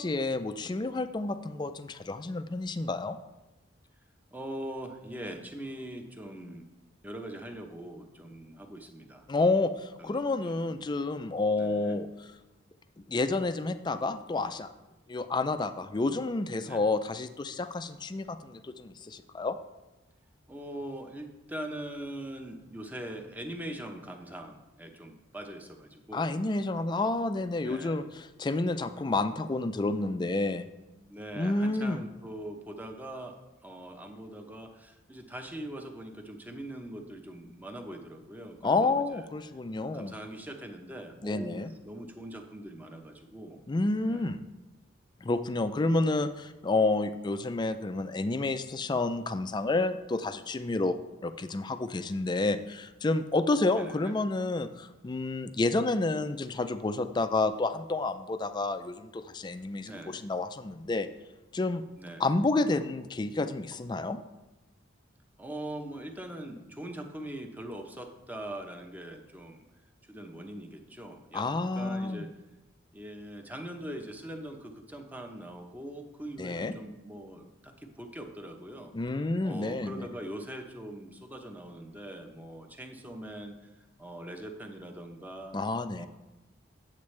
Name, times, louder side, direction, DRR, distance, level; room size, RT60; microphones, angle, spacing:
voice 1, 0.0-3.2 9.3-12.3 13.0-14.7 15.1-19.6 26.1-30.7 31.3-32.0 38.6-40.1 41.2-41.7 43.7-44.4 45.2-51.0 51.2-61.1 61.5-61.8 62.2-64.2 71.3-72.2 76.4-76.8 78.9-80.1 85.5-86.1, left 2 dB, 20° left, 10 dB, 0.3 m, -30 dB
voice 2, 4.3-6.7 7.0-9.3 10.0-10.8 11.6-12.0 16.7-16.8 20.5-26.3 27.0-27.1 27.6-28.0 31.1-39.2 39.9-43.6 44.0-44.3 53.7-54.2 59.8-60.2 62.0-62.3 65.4-69.6 70.0-71.5 71.7-72.3 72.9-78.9 79.4-85.6 85.9-86.1, right 1 dB, 10° right, 4 dB, 0.7 m, -42 dB
8.6 x 8.0 x 3.2 m, 1.0 s
head